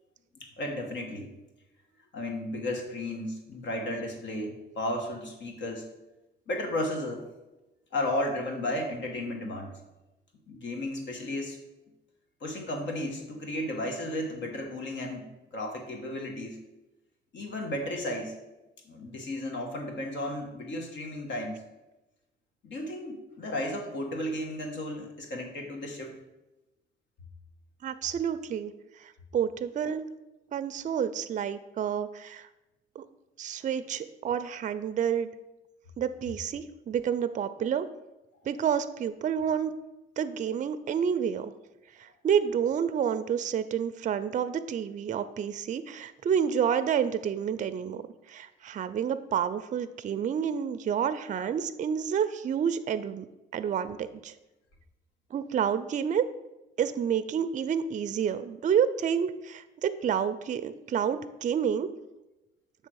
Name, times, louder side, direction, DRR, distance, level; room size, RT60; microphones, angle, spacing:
voice 1, 0.4-1.3 2.1-5.9 6.5-7.3 7.9-9.8 10.5-11.6 12.4-16.6 17.3-18.3 18.8-21.6 22.6-26.2, left 1 dB, 65° left, 3 dB, 1.3 m, -34 dB
voice 2, 27.8-30.1 30.5-32.5 33.0-33.1 33.4-35.3 36.0-37.9 38.5-39.7 40.2-41.5 41.9-48.0 48.3-53.3 53.5-54.3 55.3-56.2 56.8-61.9, right 8 dB, 40° right, 11 dB, 0.4 m, -29 dB
7.4 x 3.3 x 6.2 m, 1.0 s
cardioid pair, 90°, 20 cm